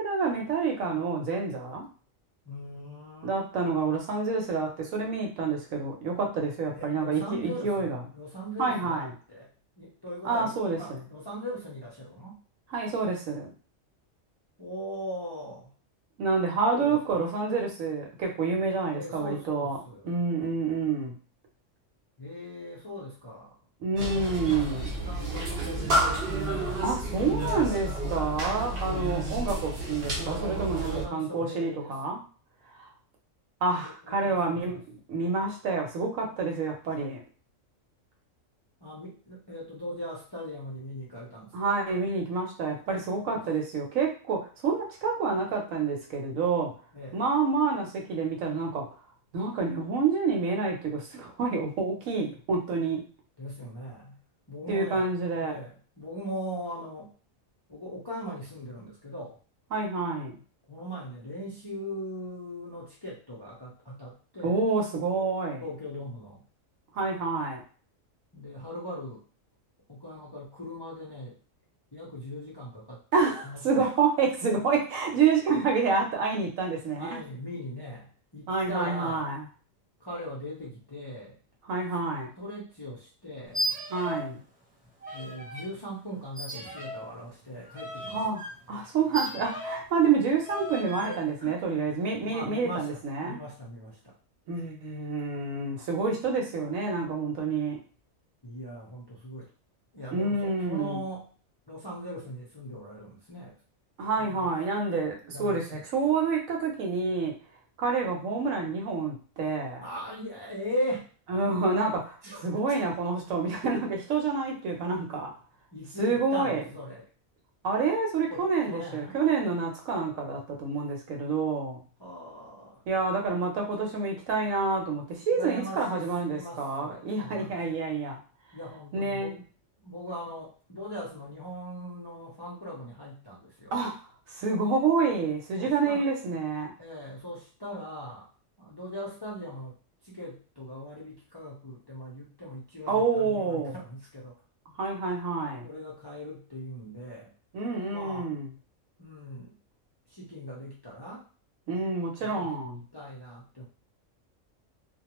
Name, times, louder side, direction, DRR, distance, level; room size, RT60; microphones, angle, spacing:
voice 1, 0.0-1.9 3.2-7.9 8.6-9.1 10.2-11.0 12.7-13.5 16.2-19.8 20.0-21.2 23.8-24.9 26.8-32.2 33.6-37.2 41.5-46.7 47.1-48.9 49.3-53.0 54.7-55.6 59.7-60.4 64.4-65.6 66.9-67.6 73.1-77.1 78.5-79.4 81.7-82.3 83.9-84.4 88.1-88.4 88.7-93.4 94.5-97.8 100.1-101.0 104.0-107.3 107.8-109.8 111.3-112.2 112.4-115.3 116.0-116.6 117.6-121.8 122.9-128.2 128.9-129.4 133.7-134.0 134.3-136.7 142.9-143.7 144.8-145.7 147.5-148.5 151.7-152.8, right 4 dB, 80° right, 1 dB, 1.1 m, -28 dB
voice 2, 2.4-3.5 6.7-9.5 9.8-12.4 14.6-15.7 16.6-17.2 18.9-20.1 22.2-23.5 23.9-26.8 30.8-32.0 33.8-34.8 38.8-41.5 43.2-43.4 46.9-47.2 53.4-54.2 54.5-55.0 55.4-57.1 57.7-59.4 60.7-64.6 65.6-66.4 68.3-69.2 69.9-71.4 71.9-74.0 74.7-74.8 77.0-79.2 80.0-81.4 82.4-83.6 85.1-88.2 91.0-91.6 92.2-94.1 98.4-99.5 99.9-101.3 101.7-103.5 104.2-104.5 105.3-105.8 109.8-111.1 112.2-112.8 115.7-117.0 118.3-119.2 122.0-122.8 125.2-127.6 128.5-129.4 129.8-133.8 135.6-136.0 136.8-138.3 138.6-139.7 140.0-144.4 145.6-147.3 147.9-148.3 149.0-149.6 150.1-151.2 152.2-153.6, equal, 30° left, -6 dB, 0.5 m, -40 dB
sound 1, 24.0-31.1, right 1 dB, 55° right, 0.8 m, -30 dB
sound 2, 83.5-84.4 84.6-85.7 86.3-89.9 90.4-91.2, equal, 10° right, 0.7 m, -36 dB
2.3 x 2.2 x 3.0 m, 0.38 s
omnidirectional pair, 1.4 m